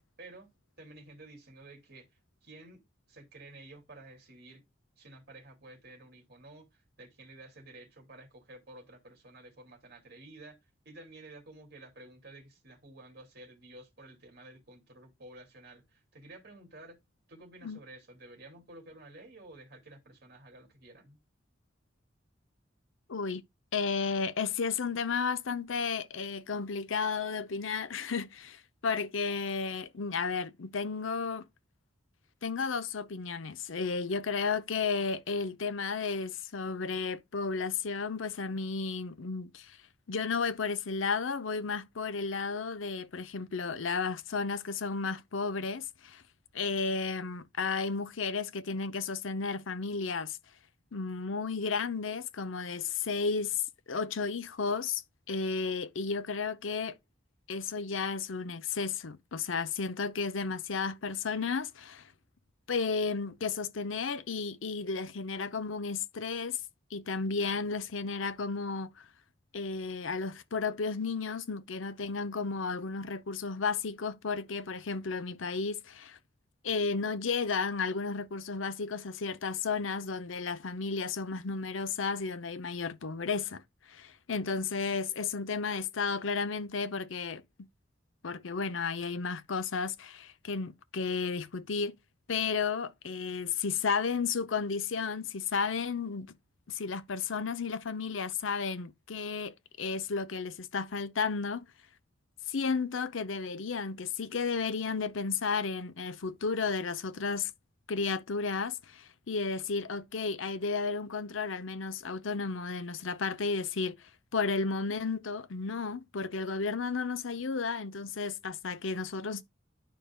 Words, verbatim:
Pero también hay gente diciendo de que quién se creen ellos para decidir si una pareja puede tener un hijo o no, de quién le da ese derecho para escoger por otra persona de forma tan atrevida, y también le da como que la pregunta de que se está jugando a ser Dios por el tema del control poblacional. Te quería preguntar, ¿tú qué opinas sobre eso? ¿Deberíamos colocar una ley o dejar que las personas hagan lo que quieran? Uy, eh, es- sí es un tema bastante eh, complicado de opinar porque, a ver, tengo, tengo dos opiniones. Eh, yo creo que el tema de sobrepoblación, pues a mí, mm, yo no voy por ese lado, voy más por el lado de, por ejemplo, las zonas que son más pobres. Eh, Hay mujeres que tienen que sostener familias muy grandes, como de seis, ocho hijos, eh, y yo creo que eso ya es un exceso. O sea, siento que es demasiadas personas eh, que sostener y, y les genera como un estrés y también les genera como eh, a los propios niños no- que no tengan como algunos recursos básicos porque, por ejemplo, en mi país eh, no llegan algunos recursos básicos a ciertas zonas donde las familias son más numerosas y donde hay mayor pobreza. Entonces es un tema de Estado claramente porque, porque bueno, ahí hay más cosas que, que discutir, pero eh, si saben su condición, si saben, si las personas y las familias saben qué es lo que les está faltando, siento que deberían, que sí que deberían de pensar en el futuro de las otras criaturas y de decir, ok, ahí debe haber un control al menos autónomo de nuestra parte y decir, por el momento no, porque el gobierno no nos ayuda, entonces hasta que nosotros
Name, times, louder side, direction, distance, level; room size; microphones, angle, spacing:
voice 1, 0.2-0.5 0.8-2.1 2.4-4.6 5.0-10.6 10.8-17.0 17.3-21.2, right 2 dB, 55° right, 2.8 m, -52 dB
voice 2, 23.1-23.4 23.7-31.5 32.4-39.8 40.1-46.2 46.5-50.4 50.9-55.0 55.3-57.0 57.5-62.1 62.7-66.6 66.9-68.9 69.5-76.2 76.6-83.6 83.9-87.4 88.2-92.0 92.3-96.4 96.7-101.7 102.5-107.5 107.9-114.0 114.3-119.4, left 4 dB, 85° left, 0.7 m, -33 dB
11.5 x 5.1 x 2.3 m
head